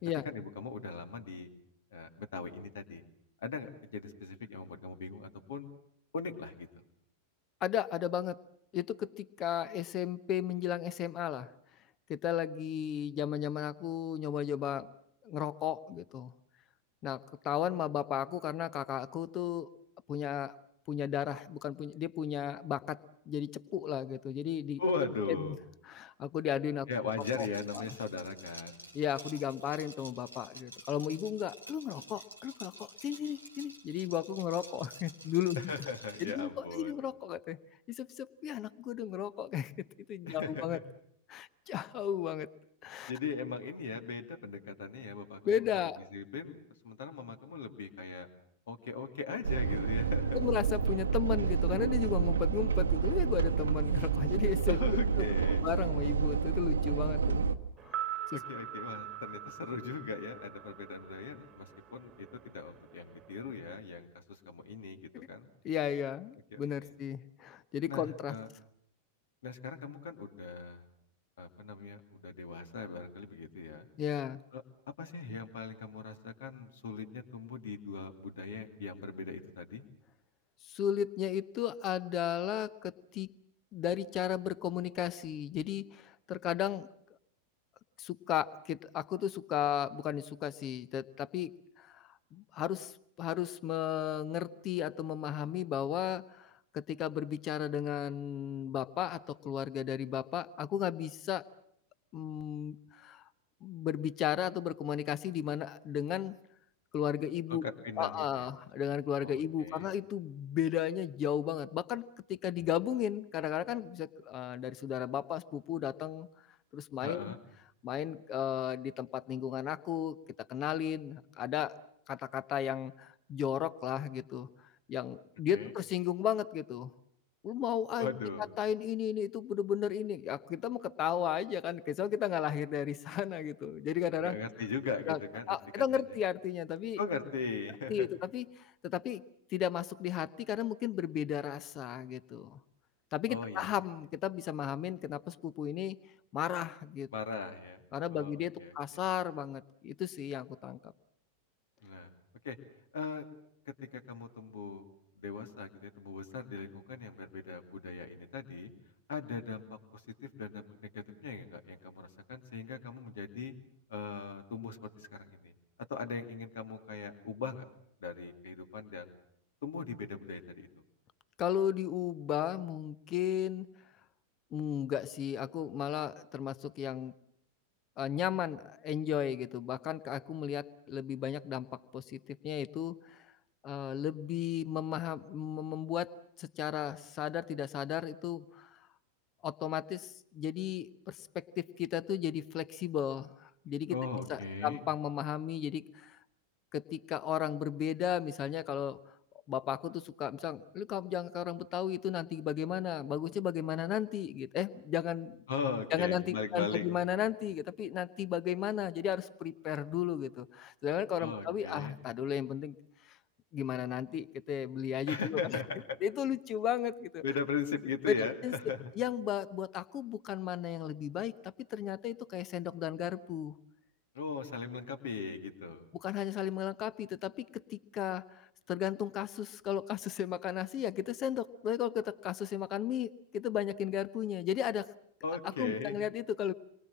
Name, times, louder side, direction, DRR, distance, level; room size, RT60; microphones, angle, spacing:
voice 1, 0.2-1.5 1.9-3.0 3.4-5.7 6.1-6.7 24.8-25.6 26.9-28.8 35.6-37.0 40.3-40.8 43.1-46.6 46.8-48.3 48.7-50.4 54.7-55.6 58.3-65.5 66.5-66.9 67.9-68.5 69.4-70.8 71.4-73.9 74.5-74.6 75.0-79.8 107.5-108.5 109.2-109.9 117.0-117.4 125.5-125.7 128.0-128.5 134.2-135.6 135.9-136.0 137.0-138.1 143.3-143.7 147.1-149.0 151.8-152.1 152.4-152.6 152.9-153.2 153.9-154.8 155.2-158.7 159.1-163.5 163.9-165.5 165.9-167.6 168.0-169.1 169.6-170.7 193.9-194.8 205.5-206.9 211.2-212.0 215.1-215.8 217.2-218.9 224.1-225.9 235.2-236.0, left 5 dB, 60° left, 9 dB, 2.5 m, -39 dB
voice 2, 7.6-8.4 8.7-11.5 12.1-14.9 15.2-16.3 17.0-19.7 20.1-20.5 20.9-23.0 23.3-24.8 25.3-25.5 25.9-26.9 27.3-27.5 27.7-27.8 28.9-35.7 36.2-37.6 37.9-39.7 40.1-40.8 41.3-42.5 42.8-43.1 45.4-46.0 50.3-54.8 55.2-55.3 55.6-57.4 57.8-58.0 58.3-58.4 65.1-65.3 65.6-68.3 74.0-74.4 80.7-83.3 83.7-86.9 88.0-91.5 91.8-92.9 93.2-101.4 102.1-103.2 103.6-106.4 106.9-107.6 108.0-112.0 112.3-116.3 116.7-117.3 117.8-120.2 120.5-121.7 122.1-124.5 124.9-126.9 127.4-128.1 128.6-134.4 135.1-135.2 135.5-137.0 137.9-139.2 139.5-142.6 143.1-146.0 146.3-147.1 147.9-150.8 171.4-173.7 174.5-177.1 178.0-181.7 181.9-183.2 183.6-186.1 186.4-188.8 189.4-194.0 194.3-196.2 196.7-199.0 199.5-205.4 205.9-212.7 213.1-213.2 213.5-215.4 216.0-217.2 218.1-218.2 218.4-218.5 219.0-223.5 226.0-227.5 227.7-234.9 235.6-236.5, left 10 dB, 35° left, 18 dB, 1.0 m, -34 dB
Liquid, 27.1-36.5, equal, 90° left, 2.6 m, -50 dB
sound 1, 49.4-57.5, right 6 dB, 70° right, 1.0 m, -29 dB
glockenspiel E reverb bathroom, 57.8-62.0 62.2-62.3, right 11 dB, 30° right, 1.5 m, -42 dB
27.5 x 23.5 x 7.5 m, 0.70 s
figure-of-eight pair, 90°, 0 cm